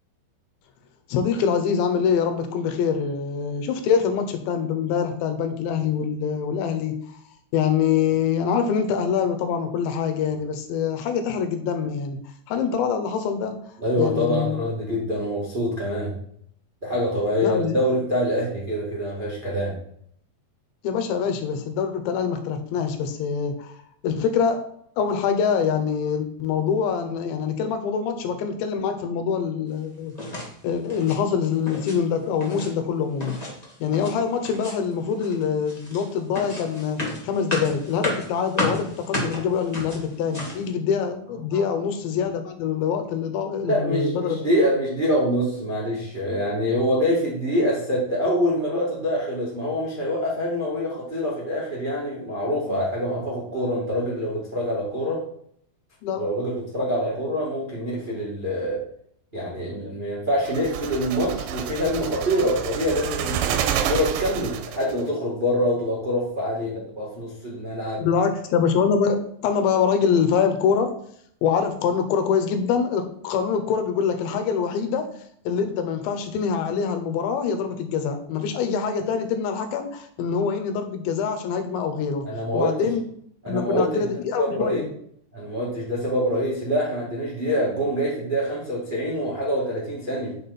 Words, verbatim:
صديقي العزيز، عامل ايه؟ يا رب تكون بخير. آه، شفت يا اخي الماتش بتاع امبارح بتاع البنك الاهلي وال- والاهلي؟ يعني انا عارف ان انت اهلاوي طبعا وكل حاجه يعني، بس آه، حاجه تحرق الدم يعني. هل انت راضي على اللي حصل ده؟ ايوه طبعا يعني راضي جدا ومبسوط كمان. دي حاجه لا طبيعيه، ده بس- الدوري بتاع الاهلي كده كده ما فيهاش كلام. يا باشا يا باشا، بس الدوري بتاع الاهلي ما اختلفناش، بس آه، الفكره اول حاجه يعني موضوع، يعني هنتكلم معاك في موضوع الماتش وبعد كده نتكلم معاك في الموضوع اللي حصل السيزون ده او الموسم ده كله عموما. يعني اول حاجه الماتش امبارح المفروض ال- الوقت الضايع كان خمس دقائق، الهدف التعادل او هدف التقدم اللي جابه الاهلي من الهدف الثاني يجي في الدقيقه دقيقه او نص زياده بعد الوقت الاضافي لا مش البدل مش الاضافي. دقيقه مش دقيقه ونص، معلش يعني هو جاي في الدقيقه السادسه اول ما الوقت الضايع خلص. ما هو مش هيوقف هجمه وهي خطيره في الاخر، يعني معروفه حاجه موقفه في الكوره. انت راجل لو بتتفرج على كوره، لا ولو راجل بتتفرج على كوره ممكن نقفل ال يعني ما ينفعش نقفل الماتش وفي هجمه خطيره، طبيعي لازم الكوره تكمل لحد ما تخرج بره وتبقى الكوره في علينا، تبقى في نص الملعب. بالعكس يا باشا، انا بقى انا بقى راجل فاهم كوره وعارف قانون الكوره كويس جدا. قانون الكوره بيقول لك الحاجه الوحيده اللي انت ما ينفعش تنهي عليها المباراه هي ضربه الجزاء، ما فيش اي حاجه تاني تمنع الحكم ان هو ينهي ضربه جزاء عشان هجمه او غيره. انا ما وبعدين قلتش انا احنا ما كنا قلتش عندنا ده دقيقه سبب وشويه. رئيسي انا ما قلتش ده سبب رئيسي لا، احنا ما عندناش دقيقه، الجون جاي في الدقيقه خمسة وتسعين وحاجه و30 ثانيه.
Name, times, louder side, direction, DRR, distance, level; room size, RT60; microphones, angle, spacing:
voice 1, 1.1-6.9 7.5-12.2 12.5-13.6 14.0-14.6 17.4-17.8 20.8-23.8 24.0-24.6 25.0-30.1 30.6-33.4 33.8-44.5 52.7-52.8 56.0-56.3 68.0-70.9 71.4-75.1 75.5-82.2 82.5-83.0 83.5-84.9, left 6 dB, 90° left, 6 dB, 3.4 m, -24 dB
voice 2, 13.8-16.2 16.8-19.8 41.5-41.6 43.6-55.2 56.1-58.8 59.3-68.0 82.2-82.9 83.4-84.8 85.3-90.4, equal, 50° right, -5 dB, 0.5 m, -25 dB
sound 1, 30.1-30.5 30.8-31.2 31.5-32.0 32.2-32.7 33.2-34.2 34.4-34.9 35.2-40.7, left 1 dB, 75° left, 0.3 m, -32 dB
sound 2, 60.5-65.0, right 9 dB, 85° right, 2.7 m, -28 dB
9.0 x 6.2 x 4.3 m, 0.67 s
omnidirectional pair, 5.1 m